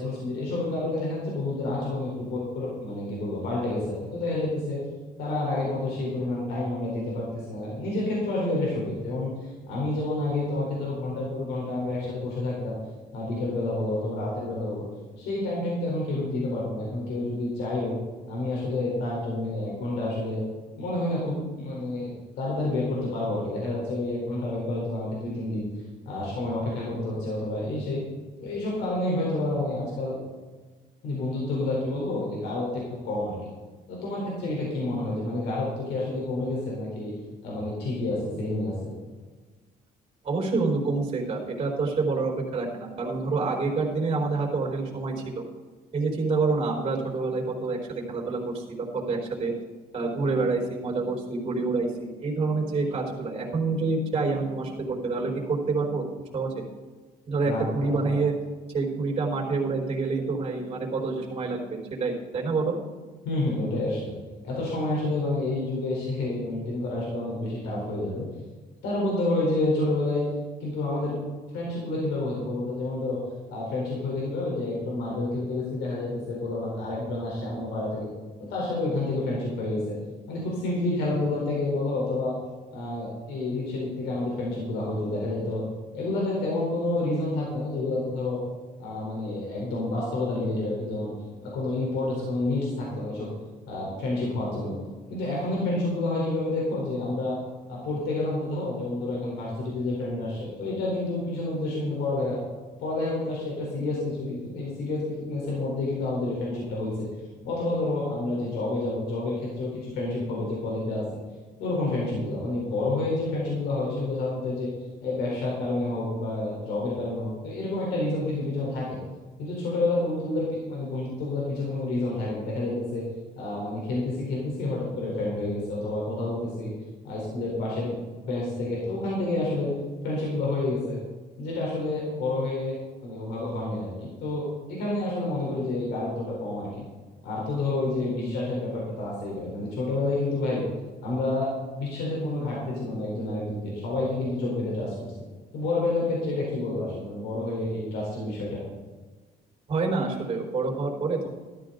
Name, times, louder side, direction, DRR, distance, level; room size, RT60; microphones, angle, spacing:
voice 1, 0.0-4.8 5.2-12.8 13.1-14.9 15.2-17.9 18.3-20.4 20.8-25.7 26.1-28.0 28.4-30.2 31.0-33.5 33.9-37.1 37.4-38.9 57.4-58.2 63.2-64.1 64.4-68.2 68.8-70.2 70.6-71.2 71.5-73.2 73.5-78.1 78.5-80.0 80.3-82.4 82.7-85.6 85.9-88.4 88.8-91.1 91.5-93.3 93.7-94.8 95.1-97.4 97.7-102.4 102.8-107.1 107.4-111.2 111.6-114.7 115.0-119.0 119.4-123.0 123.4-126.7 127.0-127.9 128.2-129.7 130.0-131.0 131.4-136.9 137.2-140.6 141.0-141.5 141.8-144.9 145.5-148.6, left 2 dB, 85° left, -4 dB, 4.1 m, -29 dB
voice 2, 40.2-45.4 45.9-49.5 49.9-56.1 56.3-56.6 57.3-58.3 58.7-62.8 149.7-151.3, right 3 dB, 35° right, -1 dB, 4.4 m, -27 dB
13.5 x 13.0 x 4.0 m, 1.4 s
cardioid pair, 110°, 17 cm